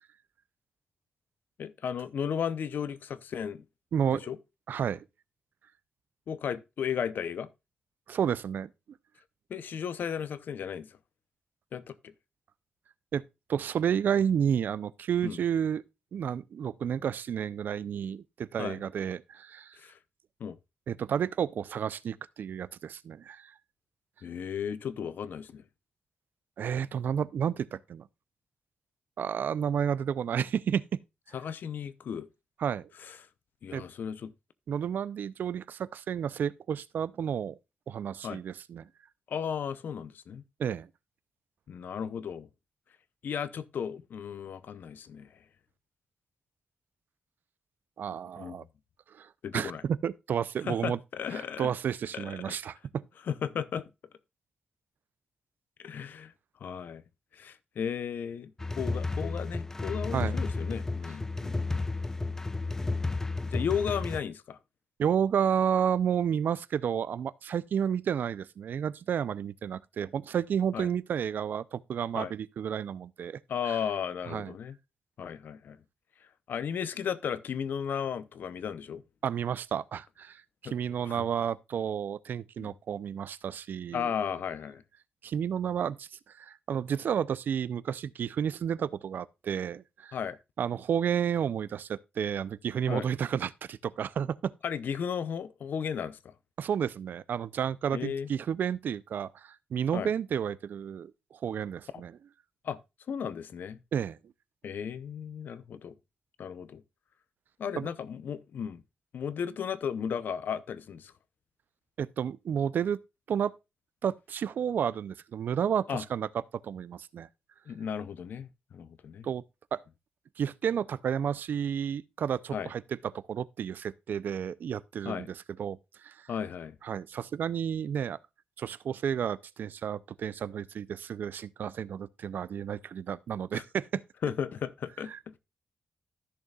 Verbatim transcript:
え、あの、ノルマンディ上陸作戦もう、でしょはい。をかい、を描いた映画。そうですね。え、史上最大の作戦じゃないんですか？やったっけ？えっと、それ以外に、あの、うん。きゅうじゅうろくねんかななねんぐらいに出た映はい。画で、うん。えっと、誰かをこう探しに行くっていうやつですね。えー、ちょっとわかんないですね。えっと、なんだ、なんて言ったっけな。あー、名前が出てこない。 探しに行く。はい。え、いや、それはちょっと、ノルマンディ上陸作戦が成功した後のおはい。話ですね。ああ、そうなんですね。ええ。なるほど。いや、ちょっと、うーん、わかんないですね。うん。あ出てこない。ー、と忘れ、僕もと忘れしてしまいました。はい。えー、邦画、邦画ね。邦画面はい。白いですよね。うん。じゃあ、洋画は見ないんですか？洋画も見ますけど、あんま、最近は見てないですね。映画自体はあまり見てなくて、ほんと最近本当はい。に見た映画はトップガンマーヴェはい。リックぐらいのもんで、ああ、なるほはい。どね。はいはいはい。アニメ好きだったら、君の名はとか見たんでしょ？あ、見ました。君の名はと天気の子を見ましたあし、あ、はいはい。君の名は、実あの、実は私、昔岐阜に住んでたことがあって、はい。あの、方言を思い出しちゃって、あの、岐阜にはい。戻りたくなったりとか。あれ、岐阜の方方言なんですか？そうですね。あの、ジャンからで岐ええ、阜弁っていうか、美濃はい。弁って言われてる方言ですあ、ね。あ、そうなんですね。ええ。ええ、なるほど。なるほど。あれ、あ、なんかも、うん。モデルとなった村があったりするんですか？えっと、モデルとなった地方はあるんですけど、村は確あ、かなかったと思いますね。なるほどね。なるほどね。と、あ、岐阜県の高山市からちょっはい。と入ってったところっていう設定でやってるんではい。すけど、はいはい。はい、さすがにね、女子高生が自転車と電車乗り継いですぐ新幹線に乗るっていうのはありえない距離な、なので。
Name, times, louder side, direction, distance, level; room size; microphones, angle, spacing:
voice 1, 1.6-3.6 4.2-4.4 6.3-7.5 9.5-11.0 11.7-12.1 15.2-15.4 18.6-18.8 19.8-20.0 20.4-20.6 24.2-25.6 31.3-32.3 33.1-33.2 33.6-34.3 38.2-38.4 39.3-40.4 41.7-42.5 43.2-45.3 48.4-48.6 49.4-49.8 50.7-51.7 52.1-52.6 53.3-53.8 55.8-56.3 56.6-57.0 57.3-58.5 58.8-61.7 63.5-64.6 70.7-70.9 72.1-72.3 73.5-74.8 75.2-75.8 76.5-79.0 80.6-80.7 81.0-81.2 82.6-82.7 83.9-84.8 90.1-90.4 92.9-93.1 94.6-96.3 97.9-98.3 99.9-100.1 101.9-102.0 102.6-102.8 103.1-103.8 104.6-105.9 106.4-106.8 107.6-108.8 109.1-111.1 115.9-116.0 117.7-119.3 122.5-122.7 125.0-125.3 126.3-126.8 133.5-133.6 134.2-135.4, left 7 dB, 80° left, 0.6 m, -35 dB
voice 2, 3.9-4.3 4.7-5.1 8.1-8.7 13.1-13.2 13.5-15.8 16.1-19.8 20.9-23.5 26.6-28.1 29.2-31.0 32.6-32.9 33.7-33.8 34.7-37.6 37.9-38.9 40.6-40.9 48.0-48.6 49.1-51.0 51.3-53.0 60.1-60.4 65.0-73.4 73.6-73.8 74.3-74.5 79.2-84.1 85.2-86.1 86.4-90.2 90.6-94.5 96.6-102.1 103.9-104.2 107.8-107.9 112.0-113.0 113.3-113.5 114.0-116.3 116.6-117.3 119.2-119.4 119.7-119.8 120.4-125.3 125.6-126.3 126.8-128.2 128.6-134.0 135.1-135.2, right 8 dB, 75° right, 0.4 m, -31 dB
sound 1, 58.6-64.2, left 3 dB, 15° left, 0.4 m, -32 dB
14.0 x 6.5 x 2.3 m
wide cardioid pair, 120°, 3 cm